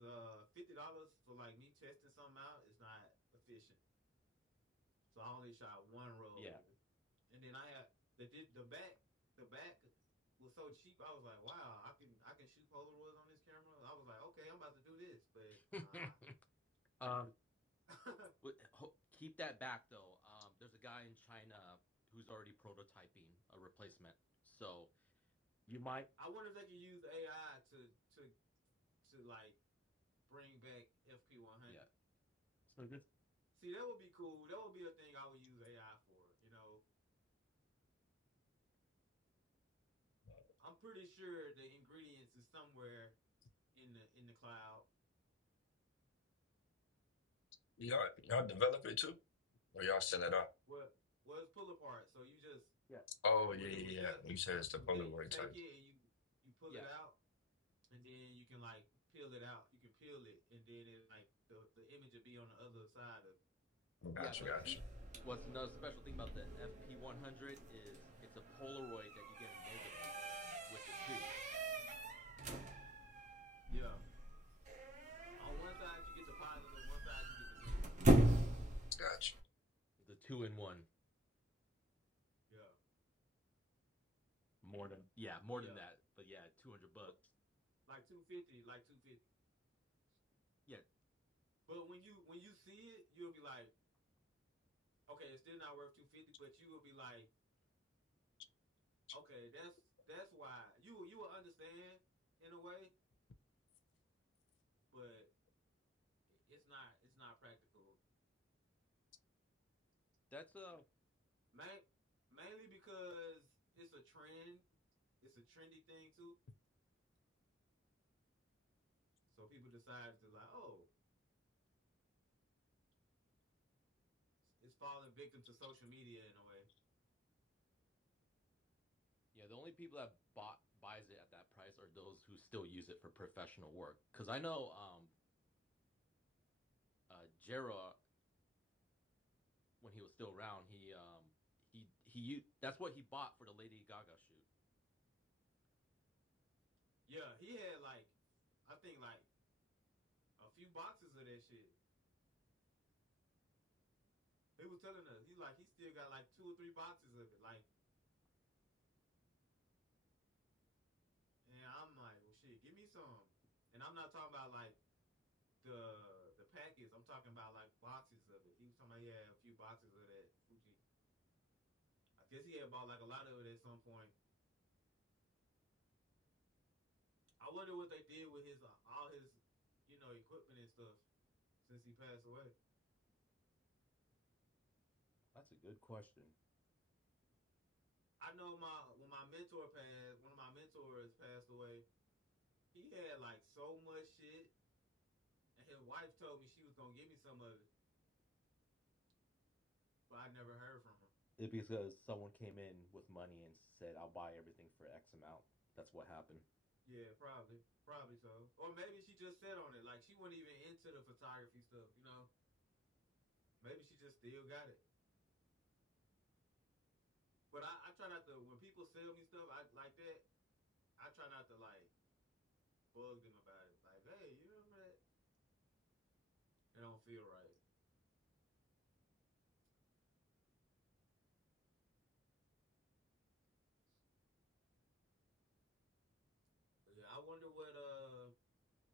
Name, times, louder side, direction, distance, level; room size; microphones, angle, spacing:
voice 1, 0.0-3.1 3.5-3.8 5.1-6.6 7.3-7.9 8.2-9.0 9.4-9.9 10.4-16.2 17.9-18.3 26.2-28.3 29.0-29.5 30.3-31.8 33.6-36.8 40.6-43.1 43.7-44.8 50.7-50.9 51.2-52.7 53.5-54.2 54.8-56.0 56.4-57.1 57.9-58.8 59.1-61.2 61.5-63.3 73.7-74.0 75.4-77.8 82.5-82.7 85.5-85.8 87.9-89.2 91.7-93.7 95.1-97.3 99.1-99.8 100.1-102.0 102.4-102.9 104.9-105.3 106.3-108.0 111.5-111.8 112.3-113.5 113.7-114.6 115.2-116.3 119.4-120.8 124.6-126.7 147.1-148.0 148.6-149.2 150.4-151.7 154.6-157.6 161.5-163.3 163.7-164.7 165.6-170.7 172.3-174.1 177.4-179.4 179.9-180.9 181.7-182.5 188.2-191.8 192.7-194.5 195.6-197.6 200.1-201.1 206.9-207.6 207.9-212.3 213.6-214.8 217.5-220.2 221.0-221.9 222.9-225.0 226.7-227.5 236.9-238.3, equal, 90° right, 1.0 m, -56 dB
voice 2, 15.5-16.3 17.0-17.3 18.4-21.8 22.1-24.1 24.4-24.9 25.7-26.1 31.7-31.9 32.8-33.0 52.9-53.0 56.7-56.9 64.2-70.1 70.7-71.3 80.0-80.9 84.6-87.1 90.7-90.8 110.3-110.8 129.3-135.1 137.1-137.9 139.8-141.3 141.7-144.4 185.3-186.3 201.4-205.4 205.8-206.4, left 1 dB, 10° left, 0.3 m, -53 dB
voice 3, 47.8-49.2 49.7-50.5 53.2-55.5 64.0-64.8 79.0-79.3, left 5 dB, 75° left, 0.5 m, -39 dB
sound 1, 64.4-79.4, right 1 dB, 40° right, 0.6 m, -41 dB
2.9 x 2.5 x 2.8 m
head